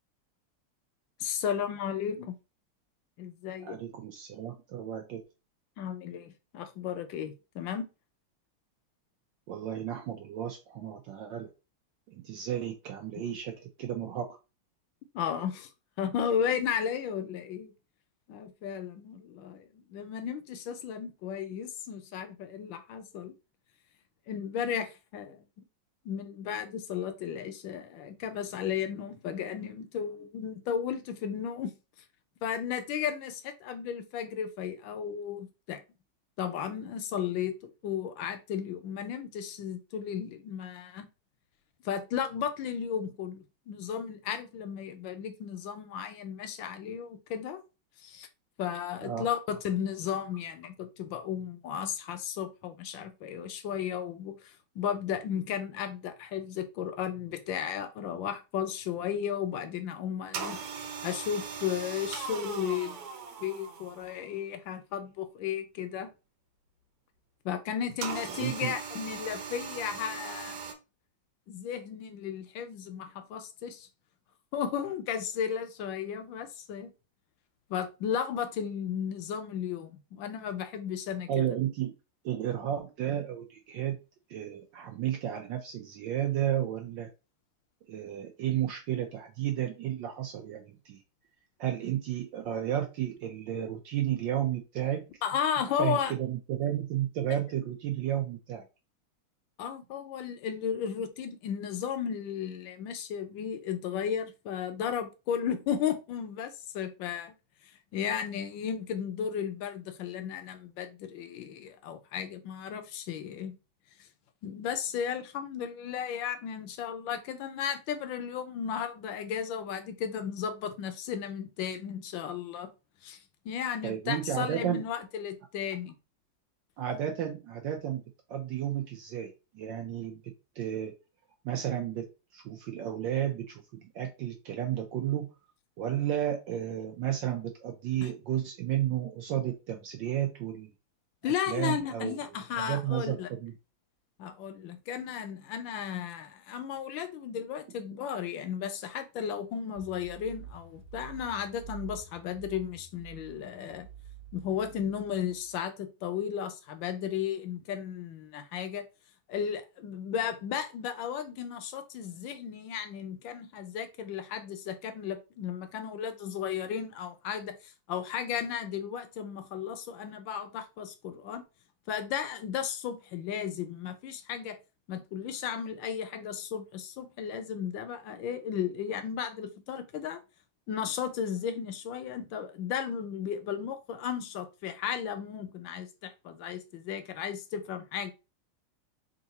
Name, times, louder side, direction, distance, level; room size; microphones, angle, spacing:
voice 1, 1.2-2.3 3.2-3.8 5.8-7.9 15.1-15.7 16.0-17.7 18.3-23.3 24.3-25.4 26.0-31.7 32.4-35.8 36.4-41.1 41.8-47.6 48.0-48.3 48.6-60.6 61.0-63.0 63.4-66.1 67.4-70.6 71.5-73.9 74.5-76.9 77.7-81.5 95.2-96.1 99.6-107.3 107.9-113.6 114.4-122.7 123.0-123.2 123.4-125.9 138.0-138.1 141.2-143.3 144.2-153.9 154.3-158.9 159.3-171.4 171.9-174.6 174.9-180.2 180.7-188.1, left 8 dB, 75° left, 1.2 m, -34 dB
voice 2, 3.6-5.2 9.5-11.5 12.1-14.4 49.0-49.2 68.4-68.7 81.3-81.9 82.2-84.0 84.3-87.1 87.9-91.0 91.6-95.1 95.8-98.6 123.8-124.8 126.8-128.0 128.3-130.9 131.4-135.3 135.8-140.7 141.5-142.2 142.6-143.5, right 11 dB, 70° right, 1.2 m, -32 dB
sound 1, 60.3-64.3 68.0-70.7, right 6 dB, 90° right, 1.7 m, -39 dB
sound 2, 149.8-155.6, right 9 dB, 50° right, 1.4 m, -48 dB
3.7 x 2.5 x 4.0 m
omnidirectional pair, 2.4 m